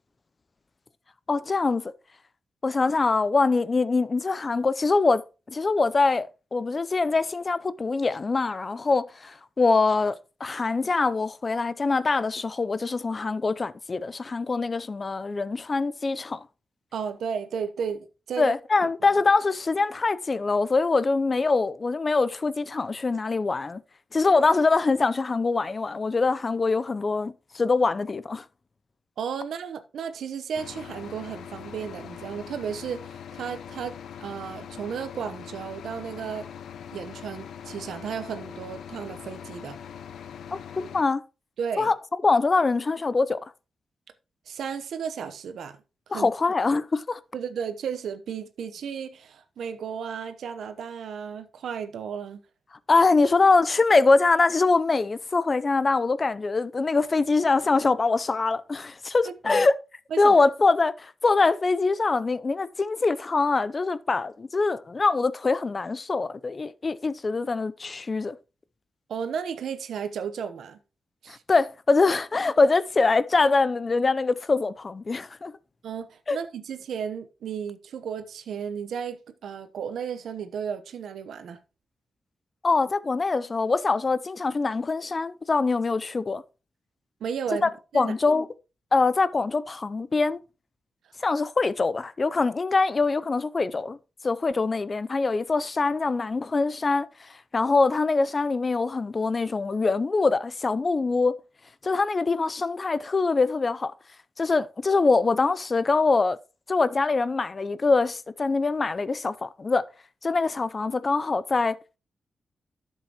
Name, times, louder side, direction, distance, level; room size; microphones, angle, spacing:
voice 1, 1.3-1.9 2.6-5.2 5.5-16.4 18.4-23.8 24.1-28.4 40.5-41.2 41.8-41.9 42.2-43.4 46.1-47.2 52.9-59.7 60.2-68.4 71.3-75.5 76.3-76.4 82.6-86.4 87.6-87.7 87.9-88.5 88.9-90.4 91.2-94.0 94.2-97.1 97.5-101.3 101.8-103.9 104.4-106.4 106.7-109.9 110.2-111.8, left 3 dB, 40° left, 0.6 m, -23 dB
voice 2, 16.9-18.5 29.2-34.0 34.2-36.5 36.9-39.8 41.6-41.9 44.5-45.8 46.1-46.3 47.3-52.4 59.4-59.6 60.1-60.3 69.1-70.8 71.2-71.4 75.8-81.6 87.2-88.1, right 7 dB, 85° right, 0.9 m, -34 dB
sound 1, 30.5-41.0, left 8 dB, 85° left, 0.7 m, -42 dB
11.0 x 7.5 x 3.0 m
cardioid pair, 65°, 0 cm